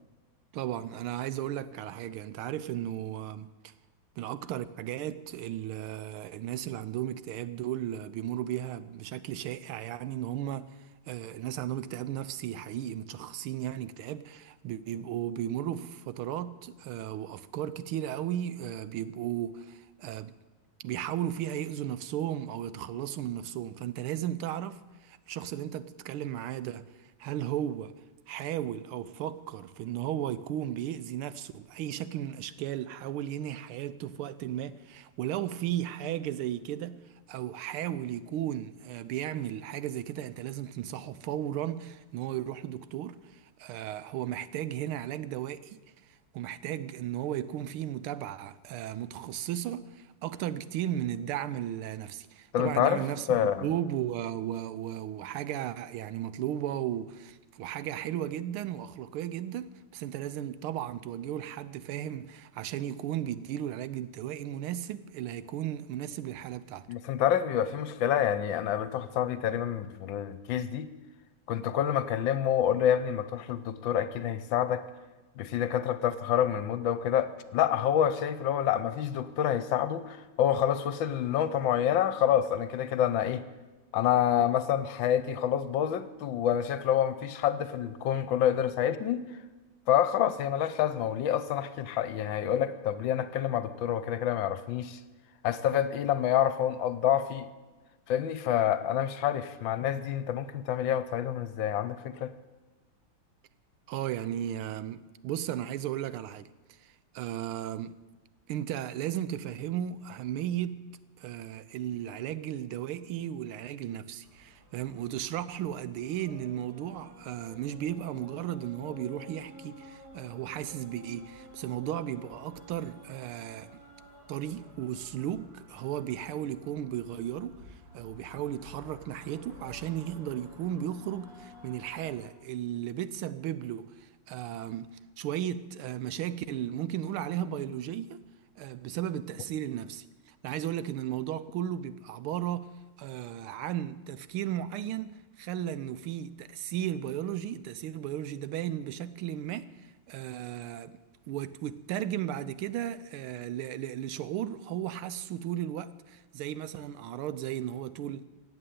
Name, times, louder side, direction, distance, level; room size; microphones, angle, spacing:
voice 1, 0.5-3.7 4.2-10.8 11.1-20.3 20.8-27.9 28.3-37.0 37.3-45.8 46.1-66.9 103.9-106.5 106.8-107.9 108.5-110.8 111.2-123.8 124.3-134.9 135.2-138.2 138.6-142.7 143.0-145.1 145.4-151.0 151.3-158.2, right 11 dB, 75° right, 1.5 m, -35 dB
voice 2, 52.5-53.7 66.9-70.9 71.5-74.8 75.4-83.4 83.9-89.3 89.9-95.0 95.4-97.5 98.1-102.3, left 10 dB, 70° left, 1.4 m, -27 dB
sound 1, 114.2-132.3, equal, 45° right, 2.6 m, -52 dB
15.5 x 9.0 x 9.3 m
omnidirectional pair, 2.4 m